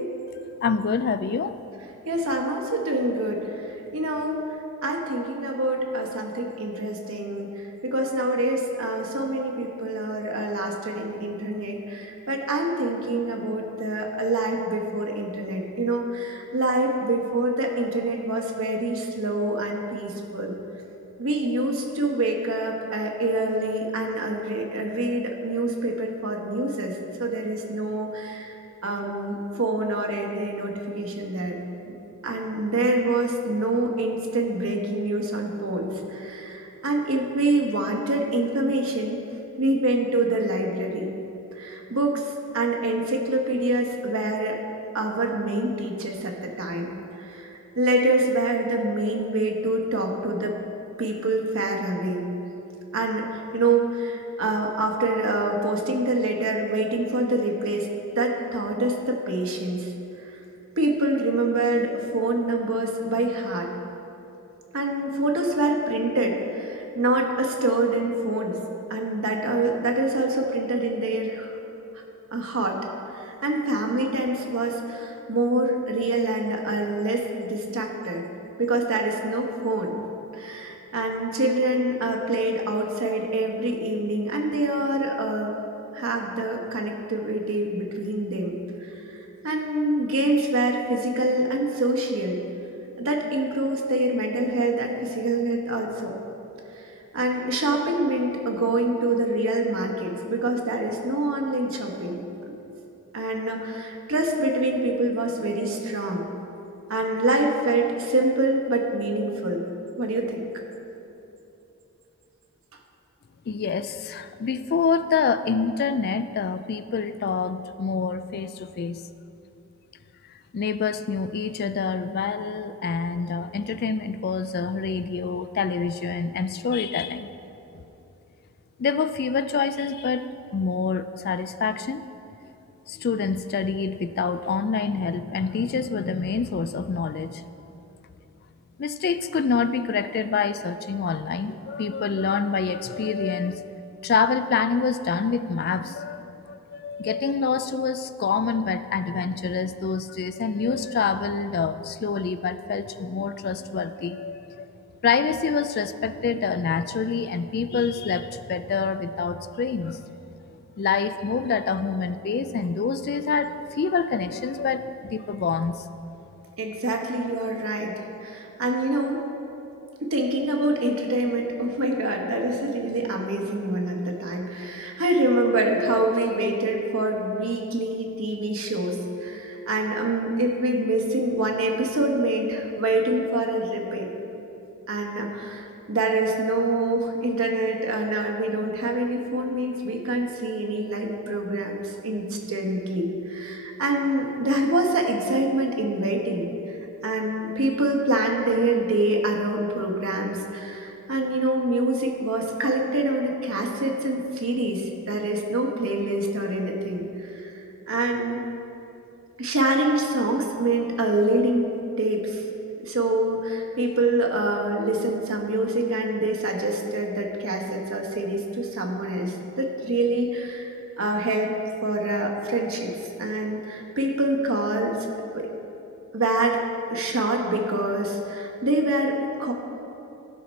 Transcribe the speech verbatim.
I'm good. Have you? Yes, I'm also doing good. You know, I'm thinking about uh, something interesting because nowadays uh, so many people are uh, last studying internet. But I'm thinking about the uh, life before internet. You know, life before the internet was very slow and peaceful. We used to wake up uh, early and uh, re- uh, read newspaper for newses. So there is no um, phone or any notification there, and there was no instant breaking news on phones. And if we wanted information, we went to the library. Books and encyclopedias were our main teachers at the time. Letters were the main way to talk to the people far away. And you know, uh, after uh, posting the letter, waiting for the replies, that taught us the patience. People remembered phone numbers by heart, and photos were printed, not uh, stored in phones, and that uh, that is also printed in their uh, heart. And family times was more real and uh, less distracted because there is no phone, and children uh, played outside every evening, and they are uh, have the connectivity between them, and games were physical and social. That improves their mental health and physical health also. And shopping meant going to the real markets because there is no online shopping. And uh, trust between people was very strong. And life felt simple but meaningful. What do you think? Yes. Before the internet, uh, people talked more face to face. Neighbors knew each other well, and uh, entertainment was uh, radio, television, and storytelling. There were fewer choices but more satisfaction. Students studied without online help, and teachers were the main source of knowledge. Mistakes could not be corrected by searching online. People learned by experience. Travel planning was done with maps. Getting lost was common but adventurous those days, and news traveled uh, slowly but felt more trustworthy. Privacy was respected uh, naturally, and people slept better without screens. Life moved at a human pace, and those days had fewer connections but deeper bonds. Exactly, you are right. And you know, thinking about entertainment, oh my god, that is a really amazing one at the time. I remember how we waited for weekly T V shows, and um, if we missing one episode, made waiting for a repeat. And uh, there is no internet, and uh, we don't have any phone, means we can't see any live programs instantly. And there was the excitement in waiting, and people planned their day around programs. And you know, music was collected on the cassettes and C Ds. There is no playlist or anything. And sharing songs meant uh, leading tapes. So people uh, listened some music and they suggested that cassettes or C Ds to someone else. That really uh, helped for uh, friendships. And people calls were short because they were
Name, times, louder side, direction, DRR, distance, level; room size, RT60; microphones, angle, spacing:
voice 1, 0.6-1.6 113.5-119.0 120.5-127.3 128.8-130.2 130.5-132.0 132.9-137.4 138.8-154.6 155.0-160.0 160.8-165.8, left 5 dB, 45° left, 12 dB, 0.3 m, -26 dB
voice 2, 2.0-4.4 4.8-20.5 21.2-28.5 28.8-31.6 31.9-32.0 32.2-39.2 39.6-41.1 41.6-42.3 42.5-44.6 44.9-46.9 47.2-50.5 51.0-52.3 52.9-57.9 58.1-59.9 60.8-63.7 64.7-68.6 68.9-71.6 72.3-72.8 73.1-78.2 78.6-79.9 80.3-85.5 85.9-89.2 89.4-92.4 93.0-96.2 97.1-102.2 102.5-102.6 103.1-106.3 106.9-109.6 110.0-110.4 166.6-169.2 170.0-184.1 184.9-196.8 197.0-207.5 207.9-208.4 209.4-212.4 212.8-220.7 221.0-225.0 225.3-225.5 226.1-226.6 226.9-229.5, right 2 dB, 65° right, 1 dB, 1.1 m, -25 dB
15.0 x 5.9 x 4.1 m, 2.9 s
head